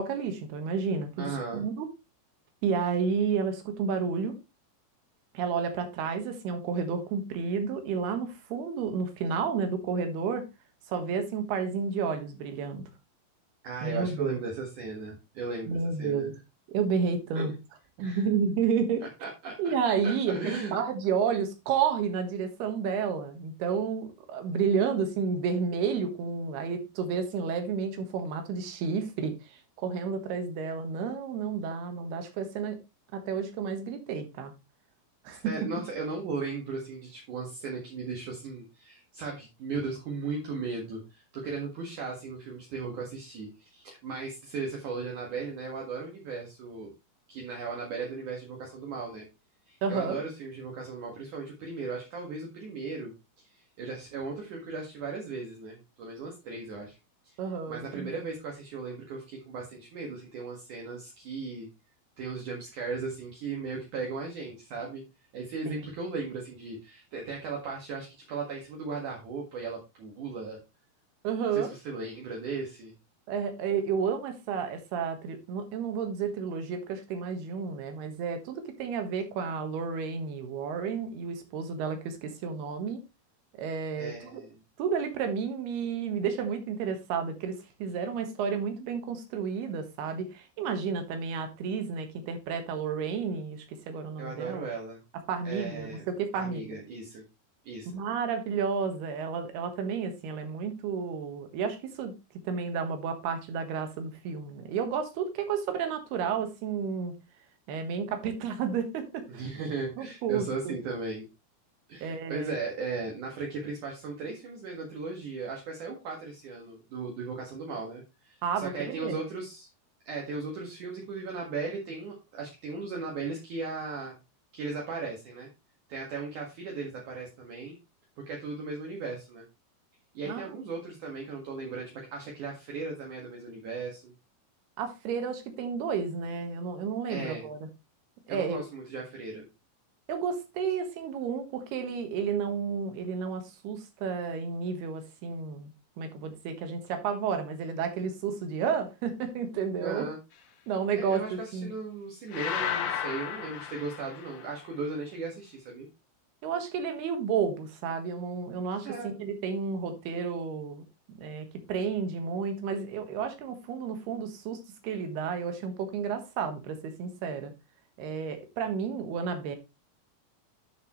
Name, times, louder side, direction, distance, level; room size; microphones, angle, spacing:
voice 1, 0.0-1.9 2.6-4.4 5.3-10.4 10.9-12.8 13.8-14.4 15.7-16.3 16.7-17.5 18.0-19.0 19.6-29.3 29.8-32.8 33.1-34.5 35.2-35.4 49.8-50.2 57.4-58.2 65.7-65.8 71.2-71.7 73.3-83.0 83.6-84.4 84.8-94.7 95.3-96.6 97.9-102.1 102.4-107.1 107.7-109.4 110.0-110.7 112.0-112.5 118.4-119.2 130.2-130.4 134.8-137.6 138.3-138.6 140.1-145.7 146.0-150.1 150.7-151.2 151.5-151.7 156.4-160.8 161.2-164.6 164.8-167.5 168.0-169.6, right 6 dB, 85° right, 3.5 m, -31 dB
voice 2, 1.2-1.6 13.6-16.3 17.4-17.5 18.0-18.3 19.0-19.7 20.0-20.8 35.3-46.9 47.3-49.2 49.7-57.0 57.2-61.7 62.2-65.0 65.3-70.6 71.5-72.9 84.0-84.6 94.2-95.0 95.4-96.0 96.3-97.2 97.6-97.9 109.3-111.3 111.9-119.7 120.1-124.2 124.5-125.5 125.9-127.8 128.2-129.5 130.1-134.1 137.1-137.5 138.3-139.5 149.8-150.2 150.9-155.9 158.8-159.1, right 4 dB, 60° right, 3.0 m, -37 dB
sound 1, 152.3-154.6, left 9 dB, 70° left, 2.0 m, -33 dB
10.0 x 7.2 x 3.1 m
omnidirectional pair, 4.5 m